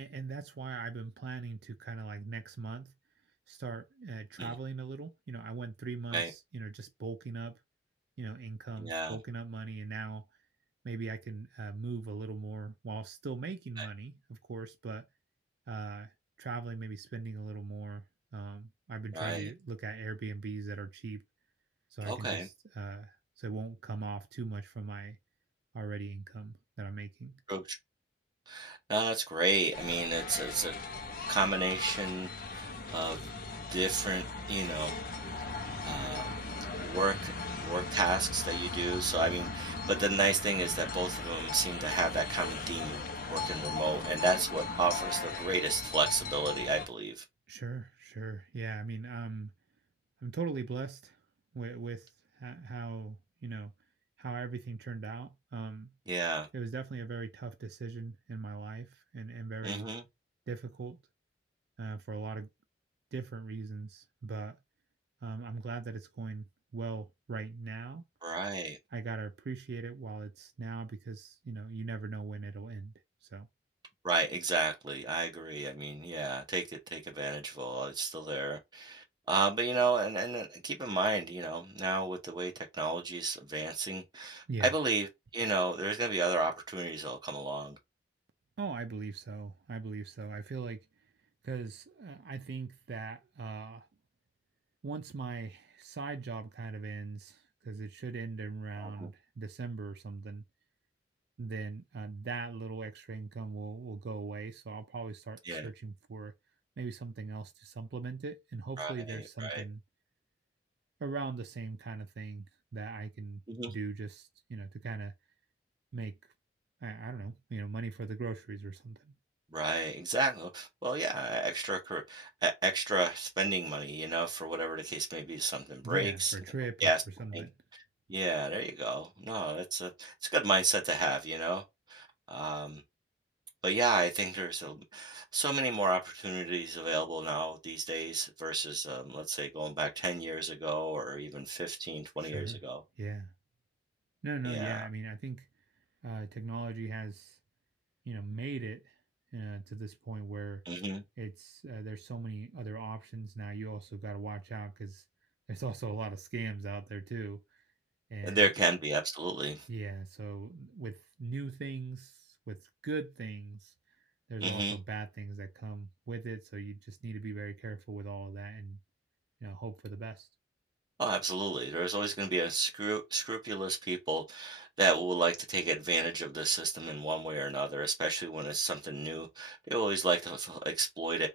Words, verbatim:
and that's why I've been planning to kind of like next month start uh, Mm, traveling a little. You know, I went three right. months, you know, just bulking up, you know, income, Yeah. bulking up money, and now maybe I can uh, move a little more while still making Right. money, of course, but uh, traveling, maybe spending a little more. Um, I've been trying Right. to look at Airbnbs that are cheap, so I can Okay. just uh, so it won't come off too much from my already income that I'm making. Coach. No, that's great. I mean, it's it's a combination of different, you know, uh, work work tasks that you do. So I mean, but the nice thing is that both of them seem to have that common theme, working remote, and that's what offers the greatest flexibility, I believe. Sure, sure. Yeah, I mean, um, I'm totally blessed with with ho- how you know how everything turned out. Um, Yeah. it was definitely a very tough decision in my life, and and very Mhm. difficult uh, for a lot of different reasons. But um, I'm glad that it's going well right now. Right. I gotta appreciate it while it's now because you know you never know when it'll end. So Right, exactly. I agree. I mean, yeah, take it take advantage of all. It's still there. Uh, but you know, and and uh, keep in mind, you know, now with the way technology is advancing, I yeah. believe, you know, there's going to be other opportunities that'll come along. Oh, I believe so. I believe so. I feel like because uh, I think that uh, once my side job kind of ends, because it should end around December or something, then uh, that little extra income will will go away. So I'll probably start Yeah, searching for maybe something else to supplement it, and hopefully right, there's right. something around the same kind of thing that I can Mhm. do, just you know, to kind of make I, I don't know, you know, money for the groceries or something. Right, exactly. Well, yeah, extra cur- e- extra spending money, you know, for whatever the case may be, something Yeah, breaks, for a you know, trip or gas for money. something. Yeah, there you go. No, that's a it's a good mindset to have, you know. Um, But yeah, I think there's a, so many more opportunities available now these days versus, um, let's say, going back ten years ago or even fifteen, twenty years Sure. ago. Yeah. No, no, yeah. Yeah. I mean, I think uh, technology has, you know, made it uh, to this point where Hmm. it's uh, there's so many other options now. You also got to watch out because there's also a lot of scams out there too. There And can be, absolutely. yeah, so with new things, with good things, there's also Hmm. bad things that come with it. So you just need to be very careful with all of that and you know hope for the best. Oh, absolutely. There's always going to be a scru scrupulous people that will like to take advantage of the system in one way or another, especially when it's something new. They always like to f- exploit it.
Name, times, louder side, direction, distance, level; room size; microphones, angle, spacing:
voice 1, 0.0-2.9 3.5-7.6 8.2-10.2 10.8-15.1 15.7-16.1 16.4-18.0 18.3-21.2 21.9-25.2 25.7-27.4 47.5-49.5 50.2-51.2 51.5-53.7 54.2-55.9 56.5-59.9 60.5-61.0 61.8-62.5 63.1-64.6 65.2-66.5 66.7-68.0 68.9-72.9 73.3-73.5 84.5-84.7 88.6-90.9 91.4-93.9 94.8-100.4 101.4-106.3 106.8-109.8 111.0-112.5 112.7-113.4 113.7-115.1 115.9-116.2 116.8-119.1 125.8-126.9 127.2-127.5 142.2-142.6 143.0-143.3 144.2-145.5 146.0-147.4 148.1-148.9 149.3-150.6 151.2-155.0 155.5-157.6 158.1-158.4 159.7-163.7 164.3-168.8 169.4-170.3, right 4 dB, 65° right, 0.4 m, -40 dB
voice 2, 8.8-9.2 13.8-13.9 19.1-19.5 22.0-22.5 27.5-27.7 28.5-30.7 31.3-33.3 33.7-35.0 35.8-36.4 36.8-37.3 37.6-43.0 43.3-47.2 56.1-56.5 59.6-60.0 68.2-68.8 74.0-87.8 98.8-99.1 105.5-105.7 108.8-109.6 113.5-113.7 119.5-126.3 126.8-127.0 127.3-127.5 127.7-127.8 128.1-131.6 131.9-132.8 133.6-142.8 144.4-144.8 150.7-151.0 158.2-159.7 164.4-164.8 171.0-181.3, right 3 dB, 25° right, 0.8 m, -32 dB
sound 1, 29.7-46.9, left 3 dB, 50° left, 0.7 m, -38 dB
3.2 x 2.4 x 3.7 m
head